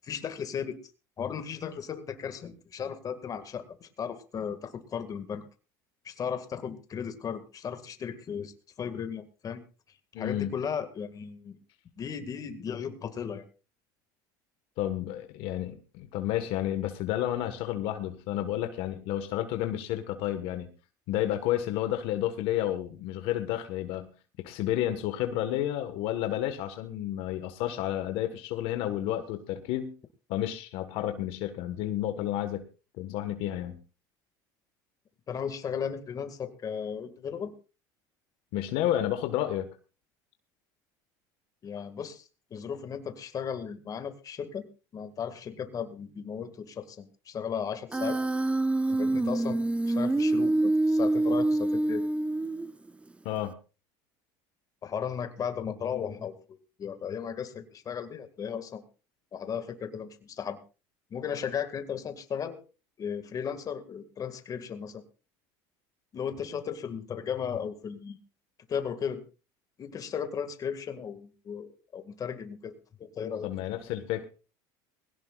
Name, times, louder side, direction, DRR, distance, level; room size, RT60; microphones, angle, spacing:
voice 1, 0.0-0.8 1.2-5.4 6.0-9.6 10.2-11.6 12.0-13.5 35.3-37.5 41.6-44.7 44.9-48.2 49.0-49.6 49.9-52.0 54.8-58.8 59.3-60.6 61.1-62.6 63.0-65.0 66.1-68.2 68.7-69.2 69.8-72.7 73.0-73.6, left 7 dB, 35° left, 8 dB, 2.0 m, -36 dB
voice 2, 10.1-10.5 14.8-20.7 21.1-24.1 24.4-29.9 30.3-32.6 33.0-33.8 38.5-39.7 53.2-53.6 73.4-74.2, left 12 dB, 70° left, 8 dB, 1.6 m, -31 dB
Human voice, 47.9-52.9, right 2 dB, 10° right, 0.7 m, -26 dB
20.5 x 17.0 x 2.5 m, 0.33 s
supercardioid pair, 105°, 10 cm